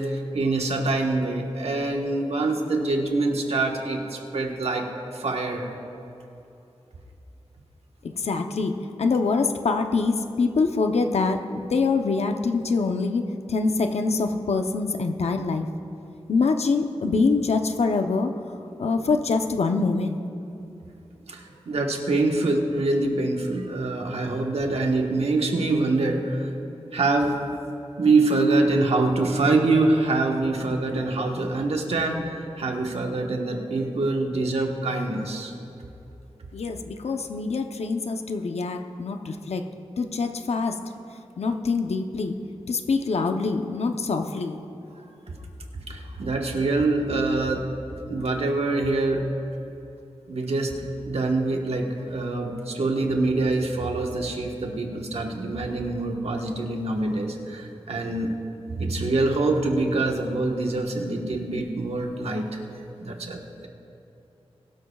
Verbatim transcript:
in a certain way, and once the judgment starts, it spread like fire. Exactly. And the worst part is people forget that they are reacting to only ten seconds of a person's entire life. Imagine being judged forever uh, for just one moment. That's painful, really painful. Uh, I hope that, and it makes me wonder, have we forgotten how to forgive? Have we forgotten how to understand? Have we forgotten that people deserve kindness? Yes, because media trains us to react, not reflect, to judge fast, not think deeply, to speak loudly, not softly. That's real. Uh, whatever here we just done with, like, uh, slowly the media is follows the shift. The people started demanding more positively nowadays, and it's real hope to because the world deserves a little bit more light. That's it.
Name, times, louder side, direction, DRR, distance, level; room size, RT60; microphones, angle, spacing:
voice 1, 0.0-4.8 5.1-5.7 21.3-26.5 26.9-27.3 28.0-35.5 45.9-47.7 48.1-49.3 50.3-58.3 58.8-62.6 63.0-63.7, right 2 dB, 75° right, 2 dB, 1.4 m, -25 dB
voice 2, 8.0-15.7 16.3-18.3 18.8-20.2 36.5-39.7 40.0-40.8 41.4-42.4 42.7-44.6, left 4 dB, 80° left, 5 dB, 0.8 m, -25 dB
21.5 x 12.5 x 2.4 m, 2.8 s
wide cardioid pair, 120°, 11 cm